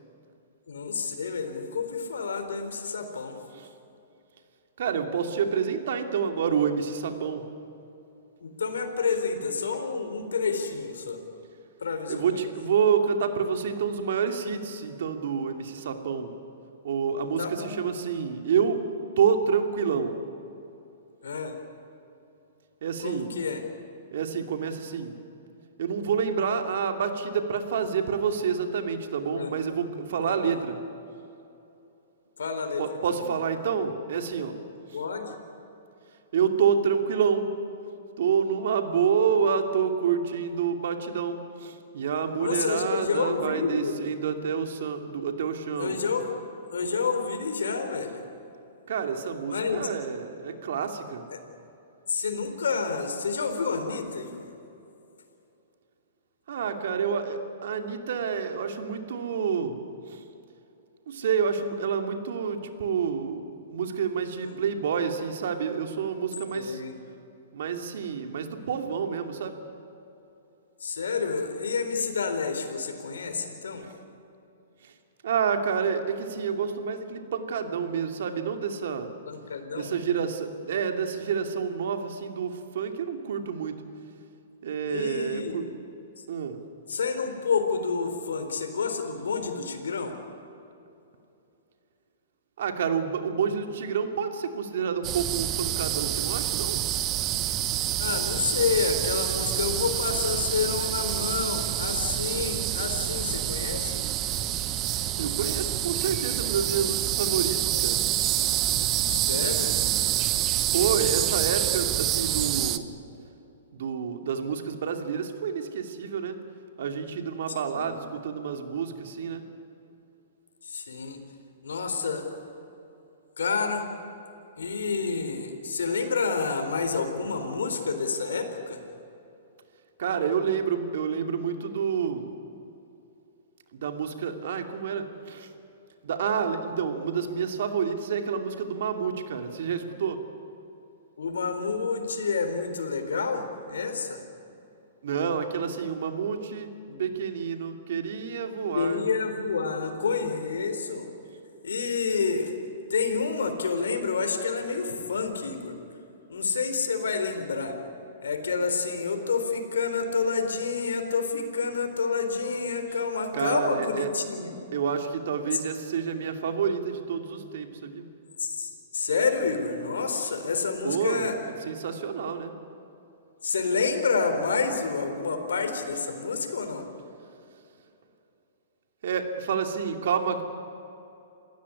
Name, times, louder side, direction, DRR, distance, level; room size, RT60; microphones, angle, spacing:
voice 1, 0.7-3.4 8.4-11.2 11.8-12.4 17.4-17.8 21.2-21.6 23.0-23.6 29.3-29.6 30.2-30.6 32.4-32.8 33.1-33.3 34.9-35.4 42.4-44.0 45.8-46.4 46.7-48.2 49.5-49.9 51.3-51.4 52.1-54.5 64.4-64.6 66.5-67.0 70.8-73.9 79.3-79.9 84.8-85.6 86.9-90.2 98.0-104.0 109.1-109.8 117.5-118.0 120.6-121.2 121.6-122.3 123.4-123.9 124.6-128.8 141.2-144.2 146.9-147.0 148.7-151.1 151.6-152.5 152.9-155.7 156.3-157.8 158.2-164.6 168.4-171.4 173.4-176.9, left 5 dB, 85° left, 7 dB, 3.8 m, -29 dB
voice 2, 4.8-7.5 12.1-16.3 16.8-18.8 19.2-20.1 22.8-23.3 24.1-25.2 25.8-30.8 32.8-34.6 34.9-35.0 36.3-37.5 38.2-46.0 48.9-51.2 56.5-59.8 60.1-60.2 61.1-66.8 67.5-69.6 73.8-73.9 74.8-74.9 75.2-79.1 79.7-83.8 84.6-85.7 86.3-86.6 92.6-96.8 105.2-108.0 108.4-108.6 110.7-112.9 113.7-116.4 116.8-119.4 130.0-132.3 133.7-135.5 136.0-140.2 145.0-146.7 147.0-149.0 163.3-164.1 164.7-168.1 170.8-171.3 171.6-172.5 179.0-180.4, right 7 dB, 70° right, 5 dB, 2.7 m, -28 dB
sound 1, 95.0-112.8, right 12 dB, 30° right, 1.1 m, -27 dB
28.0 x 16.0 x 9.8 m, 2.8 s
hypercardioid pair, 135°, 0 cm